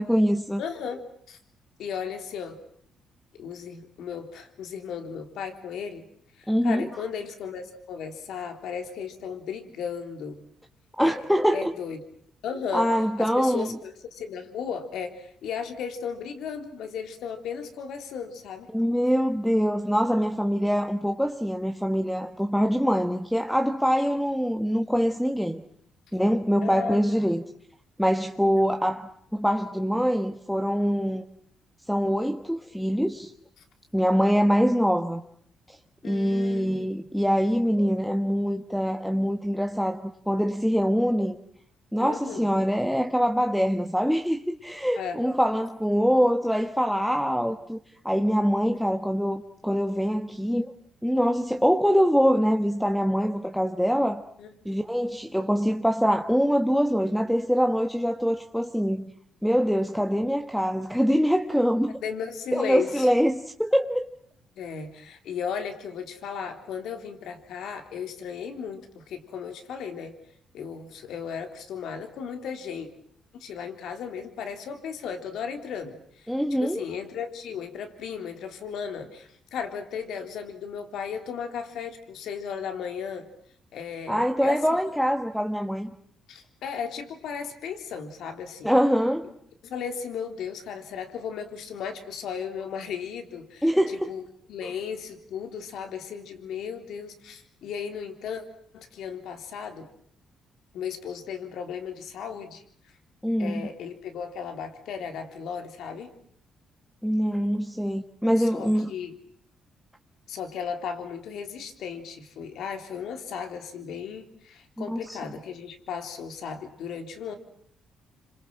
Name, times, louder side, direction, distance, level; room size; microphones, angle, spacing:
voice 1, 0.0-0.6 6.5-6.9 11.0-11.7 12.7-13.7 18.7-25.6 26.1-27.4 28.0-31.2 31.9-33.3 33.9-35.2 35.7-35.8 36.0-41.4 41.9-47.8 48.0-50.7 51.0-54.2 54.6-59.1 59.4-62.0 62.5-64.1 76.3-76.8 84.1-85.9 88.6-89.2 93.6-94.1 94.6-94.7 103.2-103.7 107.0-108.9 114.8-115.2, equal, ahead, 1.4 m, -24 dB
voice 2, 0.6-1.4 1.8-2.6 3.3-6.1 6.4-10.4 11.0-11.2 11.5-12.0 12.4-12.9 13.2-18.7 26.6-27.3 36.0-36.8 42.0-42.5 45.0-45.2 54.4-55.0 62.0-63.1 64.6-70.1 70.5-72.9 73.3-83.3 83.7-84.8 86.3-88.7 89.6-94.2 94.5-98.4 98.7-99.9 100.7-102.6 103.4-106.1 108.4-109.2 110.3-117.4, left 7 dB, 80° left, 3.5 m, -35 dB
27.5 x 25.5 x 7.5 m
cardioid pair, 90°, 0 cm